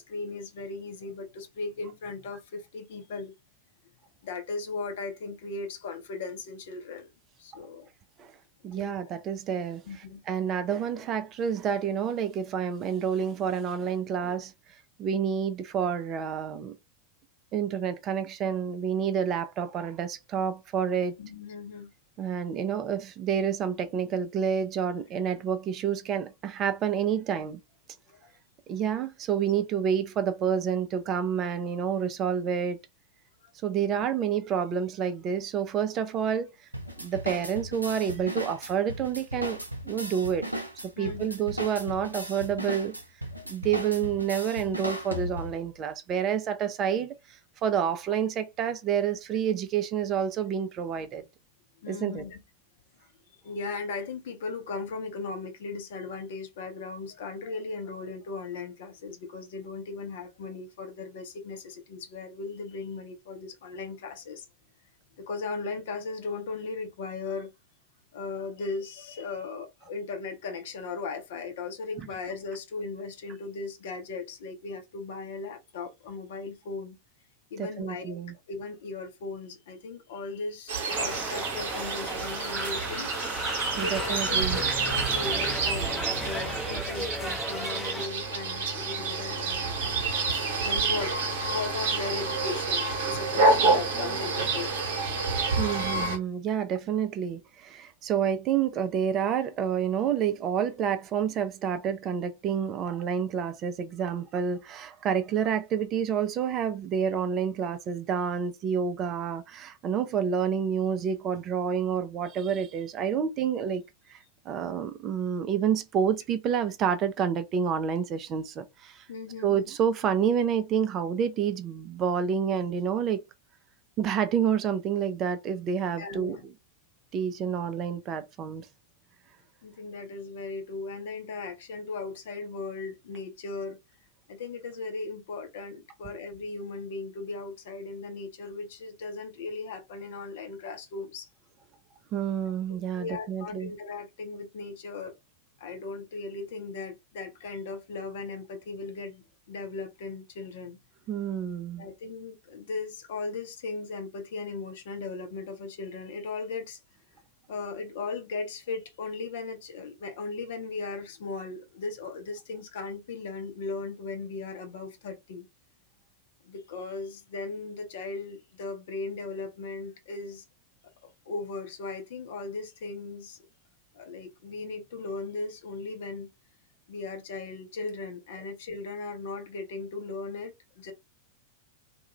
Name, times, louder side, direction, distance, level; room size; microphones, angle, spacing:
voice 1, 0.0-3.3 4.2-7.1 7.4-7.9 8.8-9.1 9.9-10.2 21.2-21.9 28.1-28.3 34.0-34.1 36.9-37.1 41.0-41.3 43.3-43.4 51.8-52.4 53.4-64.5 65.2-67.5 68.1-77.0 77.5-78.2 78.5-83.1 83.7-90.1 90.4-94.8 119.1-119.7 126.0-126.5 129.6-133.8 134.3-141.3 143.0-145.2 145.6-150.8 151.8-156.8 157.5-165.5 166.4-170.4 171.0-173.4 173.9-176.3 176.9-180.9, left 4 dB, 55° left, 0.6 m, -37 dB
voice 2, 8.6-9.8 10.3-14.5 15.0-16.8 17.5-21.2 22.2-27.6 28.7-32.8 33.6-36.5 37.0-39.6 39.8-40.5 41.0-42.9 43.5-51.2 51.9-52.2 77.6-78.3 83.8-84.6 93.9-94.3 95.6-113.8 114.1-114.2 114.5-119.1 119.4-123.2 124.0-126.4 127.1-128.7 142.1-143.7 151.1-151.9, right 8 dB, 30° right, 0.4 m, -29 dB
sound 1, 36.7-45.7, equal, 85° right, 0.5 m, -36 dB
Farm Sounds, 80.7-96.2, right 3 dB, 55° right, 1.0 m, -28 dB
sound 2, 80.9-88.1, right 1 dB, 5° left, 0.7 m, -34 dB
2.3 x 2.2 x 2.9 m
figure-of-eight pair, 90°, 0 cm